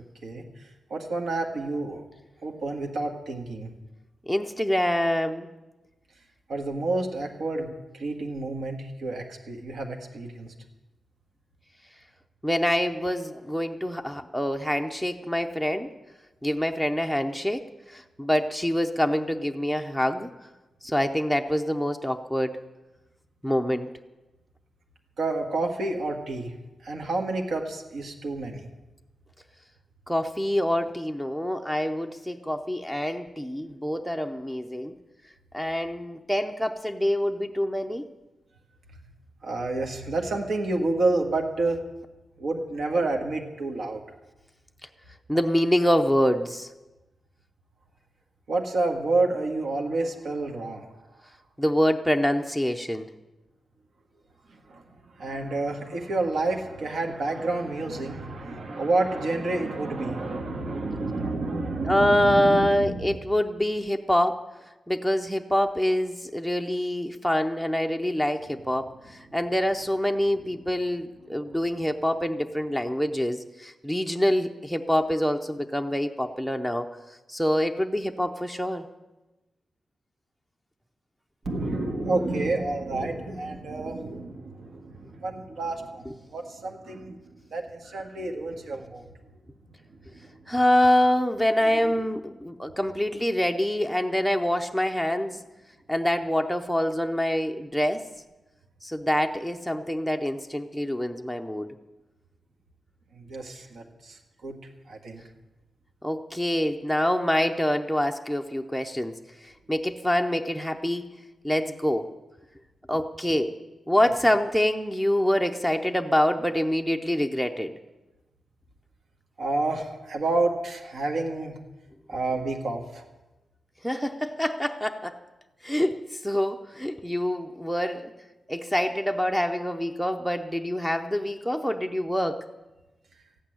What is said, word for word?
Okay. What's one app you open without thinking? Instagram. What is the most awkward greeting moment you expe- you have experienced? When I was going to ha- uh, handshake my friend, give my friend a handshake, but she was coming to give me a hug. So I think that was the most awkward moment. Co- coffee or tea? And how many cups is too many? Coffee or tea? No, I would say coffee and tea. Both are amazing. And ten cups a day would be too many. Uh, yes, that's something you Google but uh, would never admit too loud. The meaning of words. What's a word uh, you always spell wrong? The word pronunciation. And uh, if your life had background music, what genre it would be? Uh, it would be hip hop because hip hop is really fun and I really like hip hop. And there are so many people uh, doing hip hop in different languages. Regional hip hop is also become very popular now. So it would be hip hop for sure. Okay, all right. And uh, one last one. What's something that instantly ruins your mood? Uh, when I am completely ready and then I wash my hands and that water falls on my dress. So that is something that instantly ruins my mood. Yes, that's good, I think. Okay, now my turn to ask you a few questions. Make it fun, make it happy. Let's go. Okay, what's Okay. something you were excited about but immediately regretted? Uh, about having a week off. So, you were excited about having a week off, but did you have the week off or did you work?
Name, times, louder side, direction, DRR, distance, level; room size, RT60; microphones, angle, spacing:
voice 1, 0.2-2.0 2.4-3.7 6.5-10.5 25.2-26.5 26.8-28.7 39.4-41.8 42.4-44.0 48.5-50.9 54.7-54.8 55.2-63.0 71.3-71.4 81.5-87.2 87.5-89.1 90.1-90.2 91.8-92.0 103.2-104.6 104.9-105.2 119.4-121.6 122.1-123.0, right 2 dB, 70° right, 2 dB, 1.8 m, -29 dB
voice 2, 4.3-5.5 12.4-15.9 16.4-20.3 20.8-22.6 23.4-23.9 30.1-34.9 35.5-38.1 45.3-46.7 51.6-53.1 61.8-64.4 64.9-76.9 77.3-78.9 86.1-86.2 90.5-95.4 95.9-98.0 98.8-101.7 106.0-109.2 109.4-111.1 111.4-112.1 112.9-113.5 113.9-117.7 123.8-125.2 125.6-128.1 128.5-132.4, equal, ahead, 6 dB, 0.6 m, -26 dB
15.0 x 8.7 x 10.0 m, 1.1 s
wide cardioid pair, 170°, 0 cm